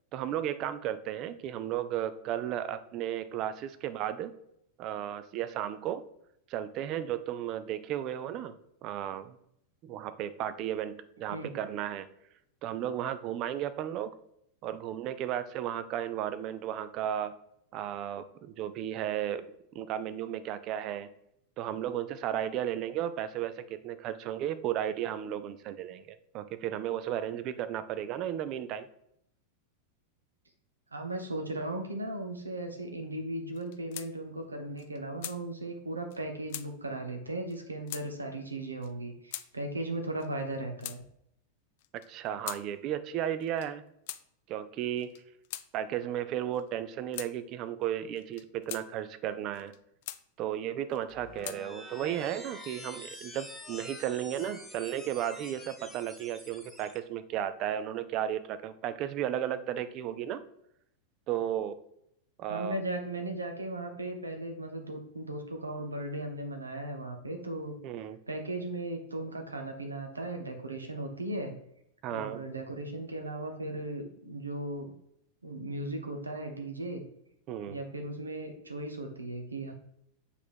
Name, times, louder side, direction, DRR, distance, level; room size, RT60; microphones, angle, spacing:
voice 1, 0.1-4.3 4.8-6.0 6.5-8.6 8.8-9.4 9.8-12.1 12.6-14.1 14.6-17.3 17.7-21.1 21.6-28.9 42.1-43.8 44.5-45.1 45.7-49.7 50.4-60.4 61.3-61.8 62.4-62.8 67.8-68.2 72.0-72.4 77.5-77.8, right 11 dB, 40° right, 12 dB, 0.4 m, -34 dB
voice 2, 30.9-41.0 62.5-67.7 68.3-71.5 72.1-74.9 75.4-77.0 77.7-79.7, right 1 dB, 80° right, 4 dB, 0.8 m, -37 dB
sound 1, 33.5-34.1 34.4-34.5 34.8-35.4 36.1-36.2 36.5-36.7 37.5-37.6 37.9-38.1 38.8-38.9 39.3-39.5 40.2-41.0 41.8-42.6 43.4-43.7 44.1-44.2 45.0-45.7 46.5-46.7 47.1-47.3 48.2-48.9 49.5-50.2 50.9-51.6 52.4-52.9, left 14 dB, 50° left, 0.3 m, -42 dB
sound 2, 51.1-57.0, left 1 dB, 5° right, 1.4 m, -47 dB
6.9 x 3.5 x 4.4 m, 0.76 s
figure-of-eight pair, 90°, 0 cm